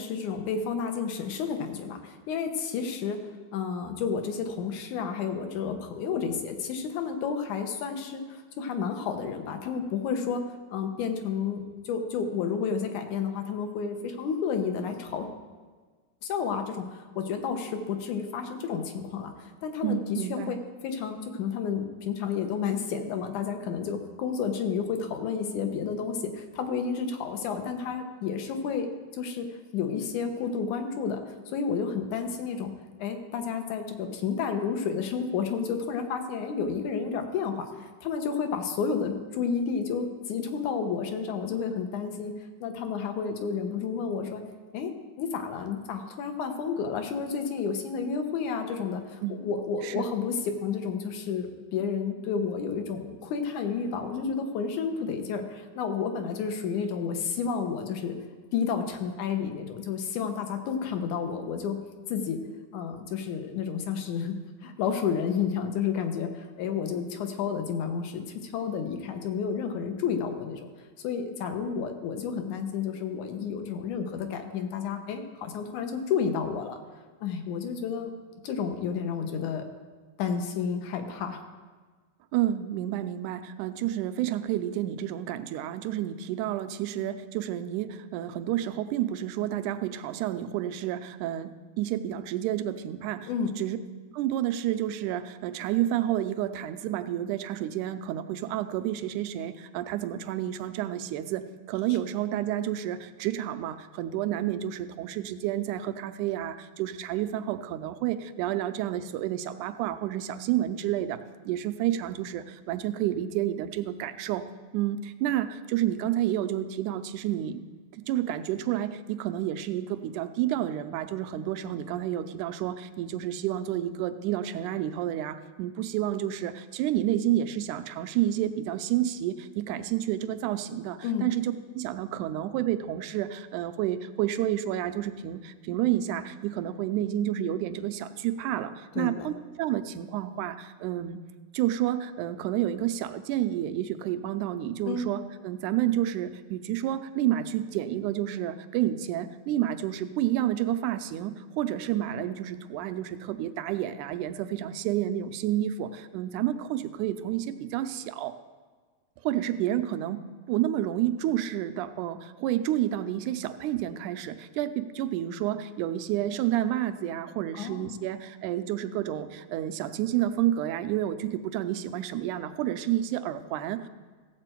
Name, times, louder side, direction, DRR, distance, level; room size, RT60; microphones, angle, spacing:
voice 1, 0.0-3.2 3.5-10.4 10.7-15.3 16.2-16.9 17.2-20.6 20.8-28.9 29.1-32.7 33.0-42.3 42.6-44.4 44.7-58.2 58.5-61.8 62.1-62.4 62.7-70.7 71.0-76.8 77.2-78.1 78.4-79.6 80.2-81.4 93.3-93.6 131.0-131.3 138.9-139.3 144.8-145.0 167.6-168.0, left 6 dB, 80° left, 6 dB, 2.4 m, -31 dB
voice 2, 19.8-20.5 49.2-49.5 49.8-50.1 82.3-93.3 93.6-93.8 94.1-111.2 111.5-114.4 114.7-117.6 117.9-141.2 141.5-158.3 159.2-173.9, right 12 dB, 85° right, 10 dB, 2.0 m, -30 dB
15.5 x 7.6 x 4.5 m, 1.4 s
omnidirectional pair, 3.5 m